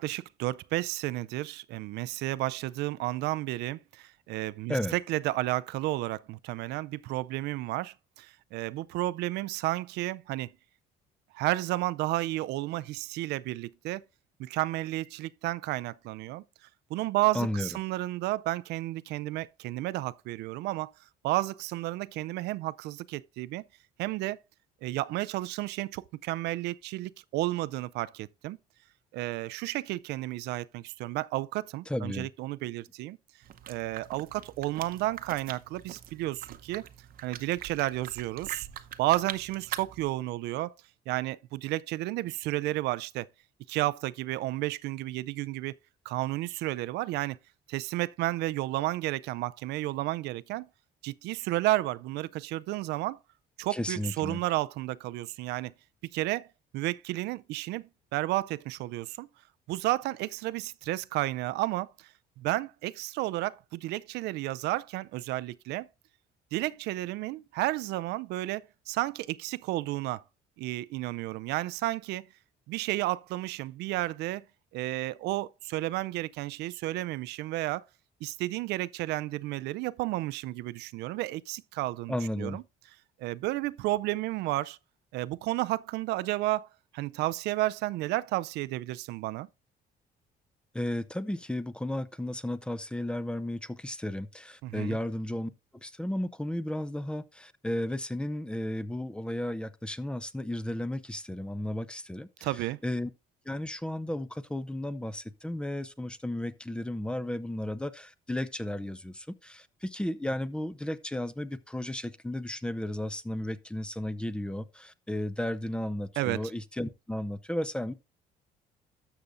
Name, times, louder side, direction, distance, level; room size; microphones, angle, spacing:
voice 1, 0.0-10.5 11.3-14.0 14.4-16.4 16.9-20.9 21.2-23.6 24.0-24.4 24.8-28.6 29.1-33.2 33.7-36.9 37.2-38.7 39.0-40.7 41.1-43.3 43.7-45.7 46.1-47.4 47.7-50.7 51.0-53.2 53.6-55.7 56.1-56.5 56.7-59.3 59.7-62.1 62.4-65.9 66.5-70.2 70.6-72.3 72.7-74.4 74.7-77.8 78.2-82.6 83.2-84.8 85.1-86.7 86.9-89.5 94.6-95.0 102.4-102.8 116.2-116.4, right 17 dB, 80° right, 0.4 m, -32 dB
voice 2, 17.3-17.7 31.9-32.3 53.7-54.4 82.1-82.6 90.7-102.5 102.8-103.1 103.5-117.9, left 1 dB, 5° left, 0.6 m, -34 dB
sound 1, 33.4-40.1, right 11 dB, 60° right, 0.8 m, -43 dB
13.0 x 6.7 x 2.5 m
cardioid pair, 110°, 17 cm